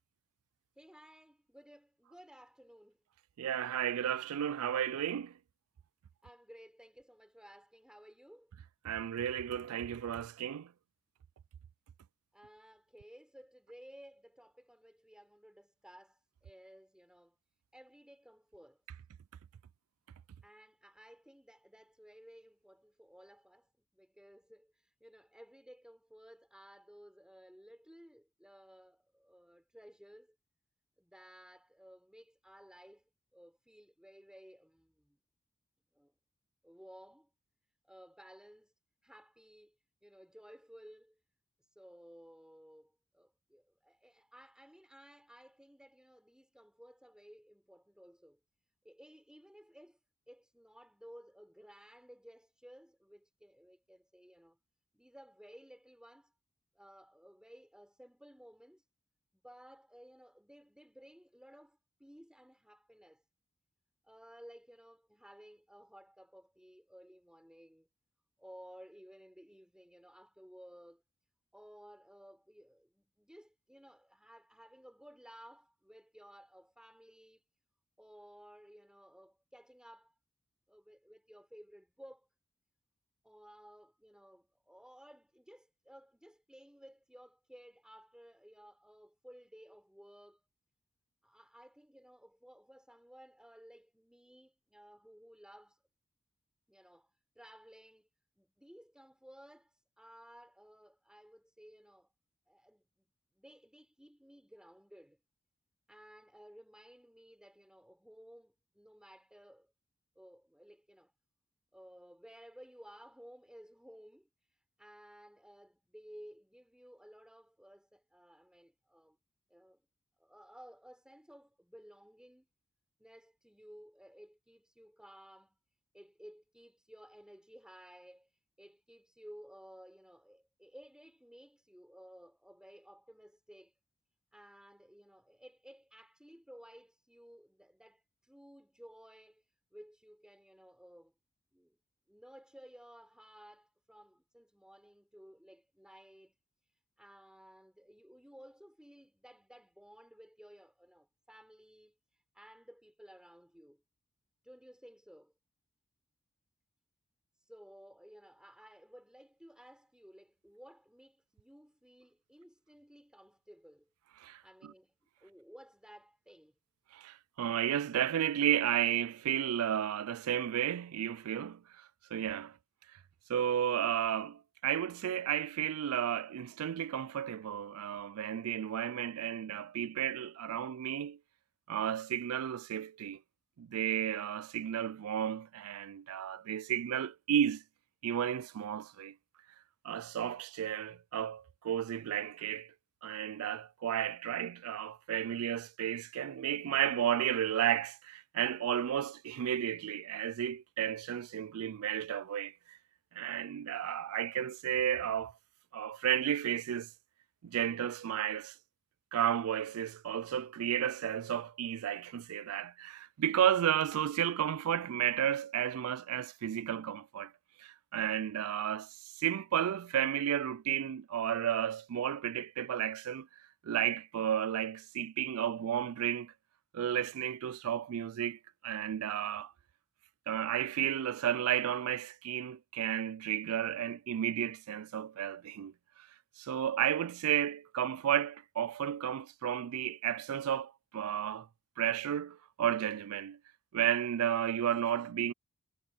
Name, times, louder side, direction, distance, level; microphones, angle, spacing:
voice 1, 0.8-3.0 6.2-8.5 12.3-17.4 17.7-18.8 20.4-30.4 31.0-33.0 33.3-35.2 35.9-36.1 36.6-37.3 37.8-38.7 39.0-39.7 40.0-41.2 41.6-48.4 48.8-50.0 50.3-54.6 54.9-56.3 56.7-58.9 59.4-63.2 64.0-67.9 68.4-71.0 71.5-77.4 78.0-80.1 80.7-82.3 83.2-90.4 91.2-95.8 96.7-97.1 97.4-98.1 98.4-102.1 102.5-102.8 103.4-105.2 105.9-109.7 110.2-111.1 111.7-119.2 119.5-119.8 120.2-122.5 123.0-125.6 125.9-133.8 134.3-141.1 141.5-141.8 142.1-146.4 147.0-153.8 154.4-155.3 157.4-163.9 164.4-164.9 165.2-166.5, equal, 5° right, 5.6 m, -57 dB
voice 2, 3.4-5.3 8.8-10.7 164.2-164.4 166.9-171.6 172.1-172.5 173.3-181.2 181.7-183.2 183.6-187.6 188.0-189.1 189.8-192.7 193.0-202.8 203.2-205.3 205.7-206.9 207.4-208.5 209.1-217.3 217.6-218.9 219.2-223.3 223.6-226.3 226.7-229.5 230.3-235.7 236.4-241.5 241.8-243.4 243.7-245.3, right 10 dB, 85° right, 0.4 m, -32 dB
head